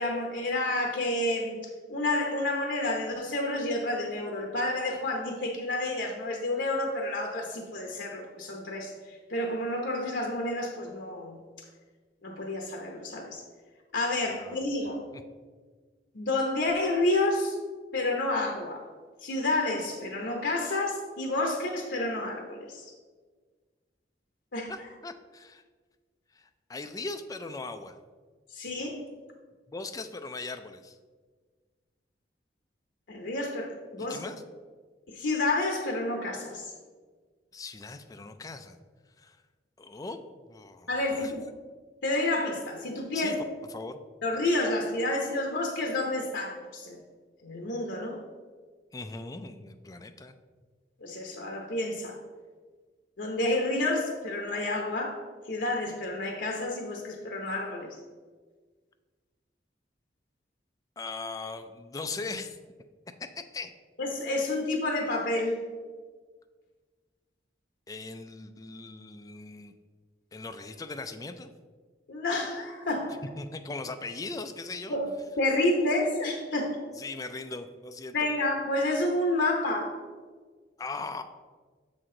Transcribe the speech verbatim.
era que una, una moneda de dos euros y otra de un euro. El padre de Juan dice que una de ellas no es de un euro, pero la otra sí puede serlo, porque son tres. Pero como no conoces las monedas, pues no, no podías saberlo, ¿sabes? A ver, y digo, donde hay ríos, pero no agua, ciudades, pero no casas, y bosques, pero no árboles. Hay ríos, pero no agua. Sí. Bosques, pero no hay árboles. Hay ríos, pero... Bosques. ¿Y qué más? Ciudades, pero no casas. Ciudades, pero no casas. Oh. A ver, si, te doy una pista. Si tú piensas... Sí, por favor. Los ríos, las ciudades y los bosques, ¿dónde están? Pues en, en el mundo, ¿no? Uh-huh, en el planeta. Pues eso, ahora piensa. Donde hay ríos, pero no hay agua, ciudades, pero no hay casas, y bosques, pero no árboles. Uh, no sé. es, es un tipo de papel. ¿En, en los registros de nacimiento? No. Con los apellidos, qué sé yo. ¿Te rindes? Sí, me rindo, lo siento. Venga, pues es un mapa. Ah.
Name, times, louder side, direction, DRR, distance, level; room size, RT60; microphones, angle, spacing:
voice 1, 0.0-1.6 1.9-11.4 12.2-13.4 13.9-15.0 16.1-17.5 17.9-18.9 19.2-22.9 24.5-24.7 28.5-29.0 33.1-34.2 35.1-36.7 40.9-41.4 42.0-43.4 44.2-47.0 47.4-48.2 51.0-52.2 53.2-55.2 55.5-57.9 64.0-65.6 72.1-73.2 74.9-76.8 78.1-79.9, left 2 dB, 80° left, 1 dB, 0.8 m, -29 dB
voice 2, 14.3-14.6 15.1-15.2 24.7-25.6 26.3-28.0 29.7-31.0 34.0-34.4 37.5-38.8 39.2-39.4 39.8-40.9 41.2-41.3 43.1-43.4 43.7-44.0 48.9-50.4 61.0-62.6 63.2-63.7 67.9-69.7 70.3-71.5 73.4-75.0 77.0-78.3 80.8-81.2, left 3 dB, 20° left, 7 dB, 0.4 m, -39 dB
6.7 x 6.2 x 3.7 m, 1.5 s
head